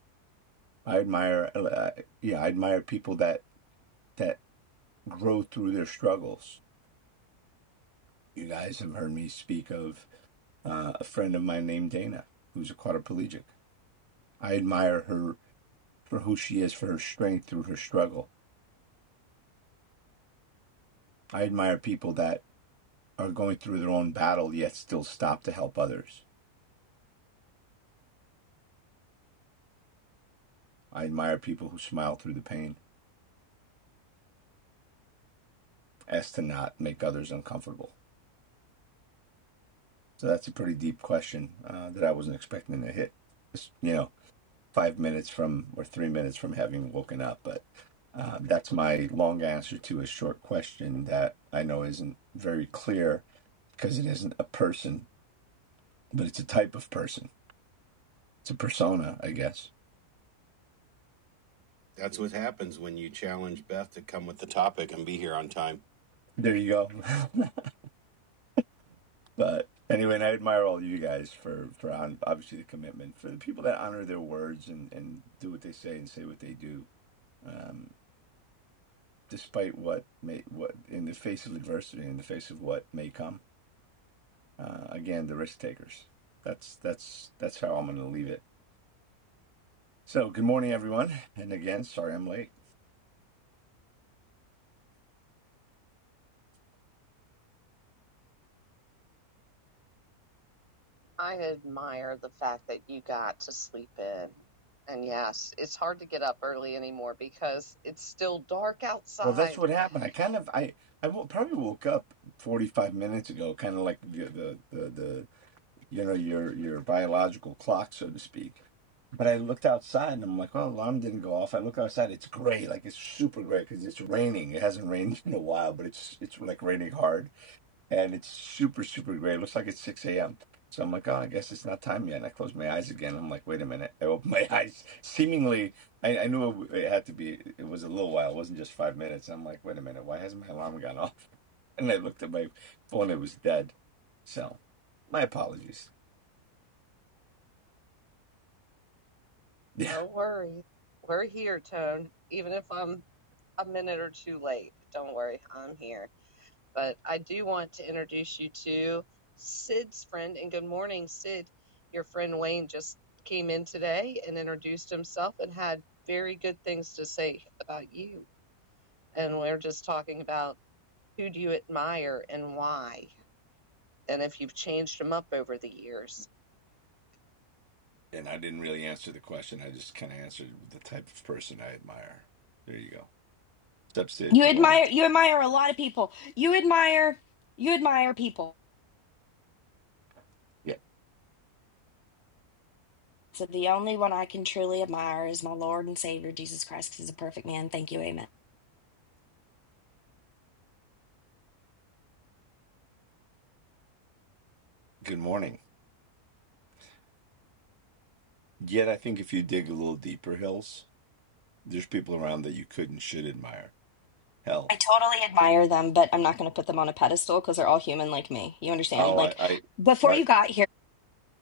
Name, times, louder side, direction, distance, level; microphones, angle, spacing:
voice 1, 0.8-3.4 4.2-4.4 5.1-6.6 8.4-10.0 10.6-12.2 12.5-13.4 14.4-15.4 16.1-18.3 21.3-22.4 23.2-26.2 30.9-32.7 36.1-37.9 40.2-43.1 43.5-44.1 44.7-47.8 48.1-53.2 53.8-55.0 56.1-57.3 58.4-59.7 66.4-67.7 69.4-76.8 77.4-77.9 79.3-83.4 84.6-86.0 86.4-88.4 90.1-92.5 109.2-110.7 111.0-112.0 112.4-115.3 115.9-118.5 119.1-127.6 127.9-130.4 130.7-141.1 141.8-143.7 144.3-144.6 145.1-145.9 149.7-150.0 178.1-182.2 182.7-183.1 183.9-184.7 190.6-190.8 205.0-205.6 206.8-206.9 208.6-210.8 211.6-213.7 214.4-214.7 218.9-219.6 220.0-220.2, right 6 dB, 55° right, 1.6 m, -31 dB
voice 2, 62.0-65.8, right 11 dB, 90° right, 1.3 m, -34 dB
voice 3, 101.2-104.3 104.9-109.6 149.9-150.6 151.0-153.0 153.6-156.1 156.4-156.5 156.7-159.0 159.4-161.5 161.9-162.9 163.3-165.8 166.1-168.2 169.1-170.5 171.2-173.1 174.1-176.3, right 1 dB, 30° right, 0.6 m, -33 dB
voice 4, 184.3-187.2 187.6-188.5 193.3-198.3 214.7-220.7, left 7 dB, 55° left, 0.9 m, -25 dB
omnidirectional pair, 1.6 m